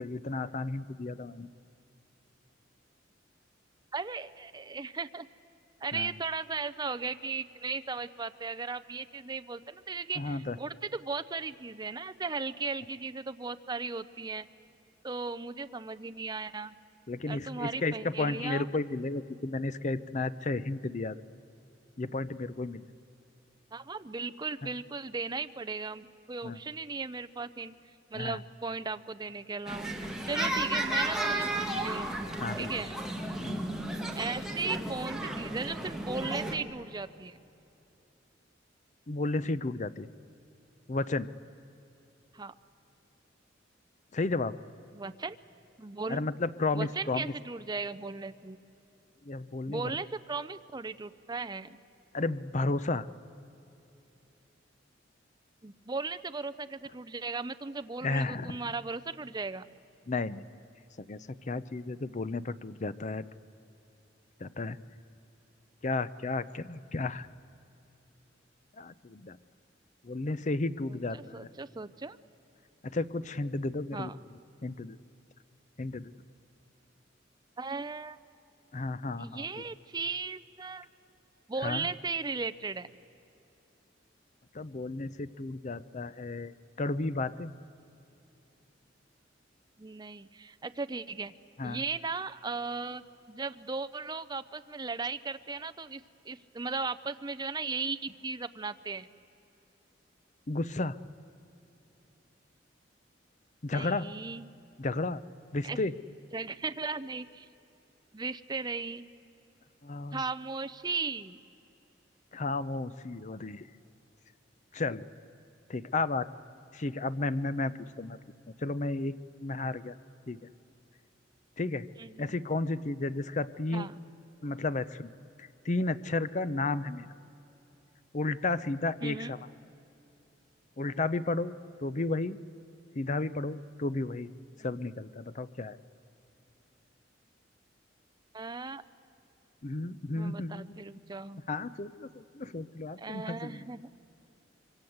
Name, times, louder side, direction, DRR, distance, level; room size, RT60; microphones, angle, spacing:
voice 1, 0.0-1.5 5.9-6.1 10.2-10.6 17.1-21.2 22.0-22.8 26.4-26.6 28.1-28.4 32.4-32.7 33.4-33.6 39.1-40.1 40.9-41.3 44.1-44.5 46.1-47.3 49.2-49.9 52.1-53.1 58.0-58.6 60.1-60.4 61.0-61.2 61.5-63.2 64.4-64.8 65.8-67.3 68.8-69.4 70.0-71.5 72.8-74.1 74.6-75.0 75.8-76.1 78.7-79.5 81.6-81.9 84.5-87.5 91.6-91.8 100.5-101.0 103.6-104.1 104.8-105.2 105.5-105.9 109.8-110.2 112.3-113.7 114.7-115.1 115.7-116.3 116.7-118.2 118.6-119.2 119.4-119.9 120.3-120.4 121.6-121.9 122.2-123.9 124.4-125.1 125.4-127.1 128.1-129.4 130.8-131.5 131.8-132.4 132.9-134.3 134.6-135.8 139.6-140.7 141.5-143.7, left 2 dB, 40° left, 15 dB, 0.7 m, -33 dB
voice 2, 3.9-5.3 5.8-14.5 15.0-16.8 17.3-18.7 23.7-27.8 28.1-29.9 30.3-32.3 32.6-33.0 34.1-37.4 42.3-42.5 44.9-45.4 45.8-46.2 46.7-48.6 49.7-51.8 55.6-59.7 70.9-72.2 73.9-74.2 77.6-78.2 79.2-80.9 81.5-82.9 89.8-91.3 91.6-99.1 103.7-104.5 105.6-105.8 106.3-107.5 108.1-109.1 110.1-111.4 122.0-122.4 123.7-124.0 129.0-129.3 134.6-134.8 138.3-138.8 140.1-141.4 143.0-143.9, right 4 dB, 20° right, 11 dB, 0.6 m, -37 dB
sound 1, 29.7-36.6, right 1 dB, 5° right, 2.1 m, -33 dB
25.5 x 24.0 x 8.0 m, 2.9 s
head